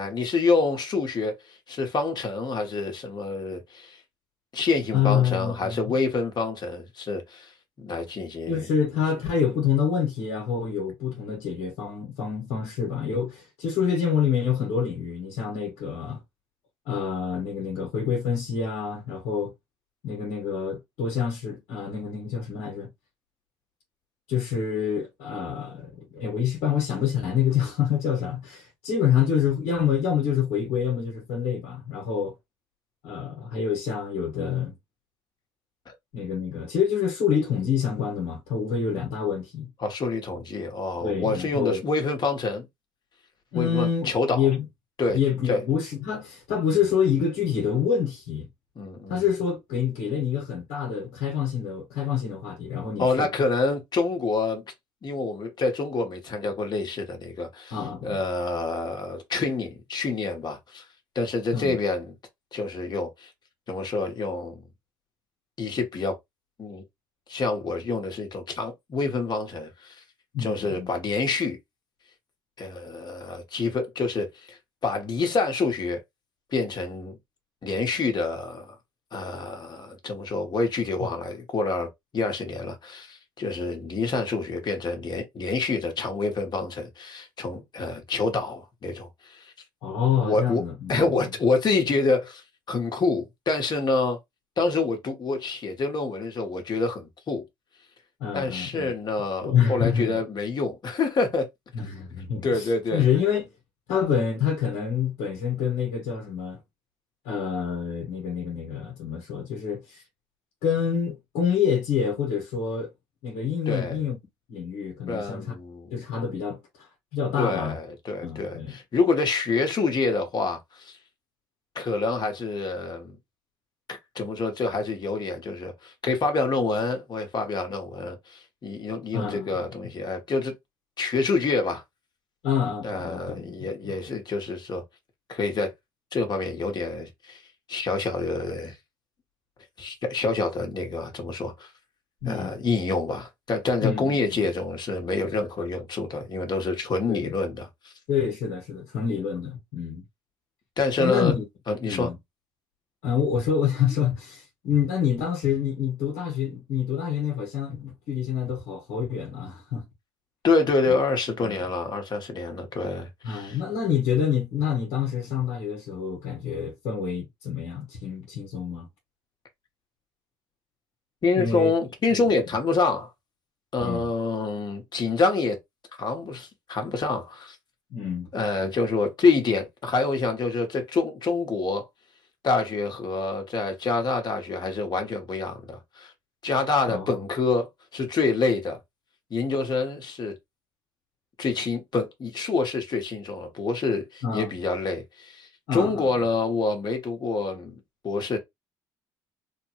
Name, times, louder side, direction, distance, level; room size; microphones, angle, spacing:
voice 1, 0.0-4.0 4.5-7.5 7.8-8.6 35.9-36.0 39.8-42.7 43.5-44.5 45.0-45.2 45.5-45.6 48.7-49.2 53.0-54.6 55.0-60.8 61.1-62.1 62.5-63.3 63.7-64.6 65.6-66.2 66.6-66.8 67.3-70.0 70.4-71.6 72.6-76.0 76.5-77.2 77.6-78.7 79.1-89.5 90.2-90.6 90.9-94.2 94.6-97.4 98.3-101.5 102.4-103.1 113.7-114.0 115.1-115.9 117.4-121.0 121.7-123.1 123.9-130.5 131.0-131.8 132.8-134.8 135.3-135.7 136.1-137.4 137.7-138.8 139.8-141.7 142.3-147.9 150.8-151.3 151.7-152.1 160.4-163.6 171.2-173.1 173.7-175.6 176.0-177.6 178.3-181.8 182.4-186.1 186.4-188.8 189.3-190.3 191.4-197.7 198.0-198.4, left 3 dB, 45° left, 1.3 m, -27 dB
voice 2, 4.9-5.9 8.5-16.2 16.9-19.5 20.0-22.9 24.3-32.3 33.0-34.7 36.1-39.7 41.0-41.8 43.5-44.6 45.1-48.5 49.1-53.3 57.7-58.2 61.5-61.8 70.3-70.9 89.8-91.0 98.2-98.9 99.4-100.1 101.7-103.5 103.9-106.6 107.2-110.0 110.6-112.9 113.2-114.2 114.5-115.5 115.9-117.8 118.2-118.8 129.1-129.5 132.4-134.0 142.2-142.5 143.8-144.2 147.1-147.3 148.1-150.0 151.0-151.4 151.8-152.1 153.0-159.9 160.8-160.9 161.4-161.5 163.2-168.9 171.4-171.7 172.1-172.2 173.8-174.1 177.9-178.3 186.9-187.2 194.2-194.5 195.7-196.1, left 7 dB, 85° left, 1.2 m, -27 dB
3.6 x 2.3 x 3.0 m
supercardioid pair, 85°, 10 cm